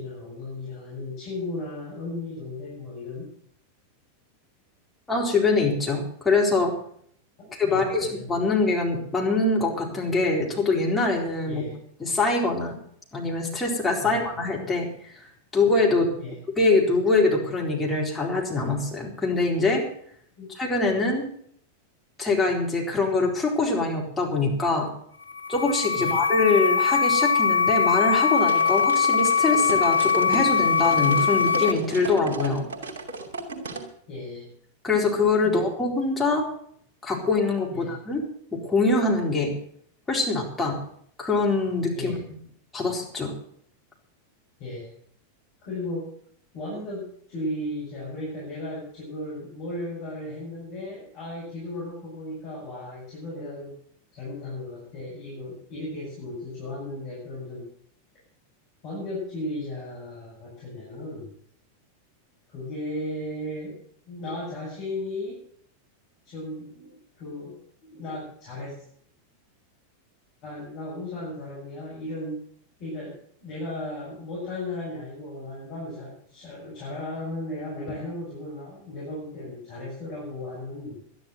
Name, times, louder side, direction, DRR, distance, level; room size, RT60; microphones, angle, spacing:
voice 1, 0.0-3.3 7.4-8.3 11.5-11.7 14.0-14.2 16.2-16.4 20.4-20.5 25.9-26.2 34.1-34.5 35.4-35.7 37.7-38.0 41.9-42.2 44.6-44.9 45.6-46.1 46.5-53.8 54.1-57.6 58.8-61.3 62.5-63.8 64.1-65.4 66.3-67.6 67.9-68.8 70.4-72.4 72.8-73.1 73.4-81.0, left 1 dB, 40° left, -7 dB, 7.2 m, -35 dB
voice 2, 5.1-6.7 7.5-11.6 12.0-12.8 13.1-15.1 15.5-16.1 16.6-19.8 20.5-21.3 22.2-24.9 25.5-32.7 34.8-36.5 37.0-38.2 38.5-39.5 40.1-40.8 41.2-42.1 42.7-43.3, left 3 dB, 10° left, -2 dB, 4.1 m, -24 dB
sound 1, 25.2-31.7, left 6 dB, 85° left, 0.6 m, -22 dB
sound 2, 28.4-33.9, right 3 dB, 60° right, 2.8 m, -34 dB
12.0 x 11.0 x 7.8 m, 0.63 s
figure-of-eight pair, 90°, 0 cm